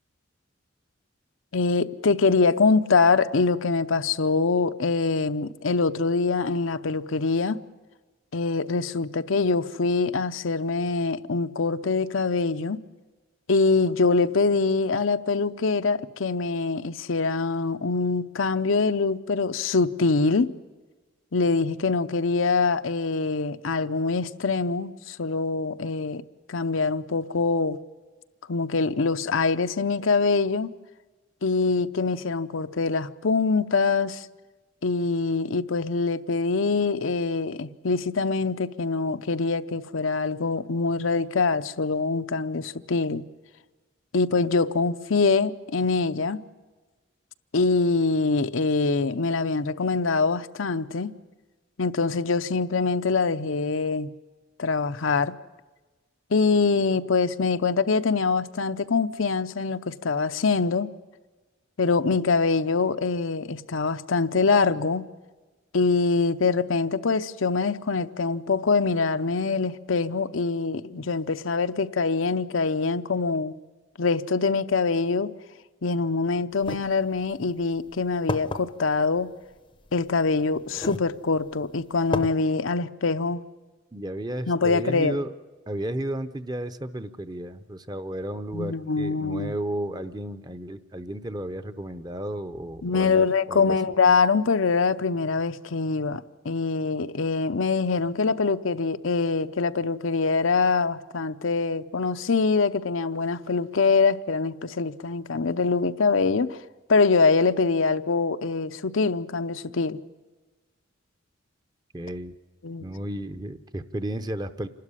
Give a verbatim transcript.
Eh, te quería contar lo que me pasó eh, el otro día en la peluquería. Eh, resulta que yo fui a hacerme un corte de cabello y yo le pedí a la peluquera que me hiciera un cambio de look, pero sutil. Le dije que no quería eh, algo muy extremo, solo eh, cambiar un poco como que los aires en mi cabello y que me hiciera un corte de las puntas y, y pues le pedí eh, explícitamente que no quería que fuera algo muy radical, solo un cambio sutil. Y pues yo confié en ella y eh, me la habían recomendado bastante, entonces yo simplemente la dejé trabajar y pues me di cuenta que ella tenía bastante confianza en lo que estaba haciendo, pero mi cabello eh, está bastante largo y de repente pues yo me desconecté un poco de mirarme del espejo y yo empecé a ver que caían y caían como restos de mi cabello y en un momento me alarmé y vi que me había cortado el cabello súper corto y cuando me vi al espejo Ya habías, no ya podía habías creer. ido, habías ido antes ya a esa peluquería, o sea, o era un lugar que No. nuevo, alguien, alguien, alguien te lo había recomendado o, o Me lo algo, o algo así. recomendaron, pero era la primera vez que iba. Y eh, me dijeron que la peluquería, eh, que la peluquería era bastante conocida, que tenían buenas peluqueras, que eran especialistas en cambios de look y cabello, pero yo a ella le pedí algo eh, sutil, un cambio sutil. Ok, no, y qué qué experiencia las peluquerías.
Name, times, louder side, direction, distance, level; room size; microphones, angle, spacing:
voice 1, 1.5-7.6 8.3-12.8 13.5-20.5 21.3-26.2 26.5-27.8 28.5-30.7 31.4-34.3 34.8-43.2 44.1-46.4 47.5-51.1 51.8-54.1 54.6-55.4 56.3-60.9 61.8-65.1 65.7-73.5 74.0-75.3 75.8-79.3 79.9-83.4 84.5-85.2 88.5-89.5 92.8-106.6 106.9-110.0 112.6-112.8, left 4 dB, 80° left, 0.7 m, -24 dB
Coffee cup table, 76.6-76.8 77.6-77.7 78.3-78.6 79.9-80.0 80.7-81.1 81.5-81.6 82.1-82.3, left 2 dB, 25° left, 0.7 m, -29 dB
voice 2, 83.9-85.3 85.7-93.7 111.9-112.4 112.8-114.7, right 1 dB, 20° right, 0.7 m, -33 dB
27.0 x 12.5 x 9.9 m
head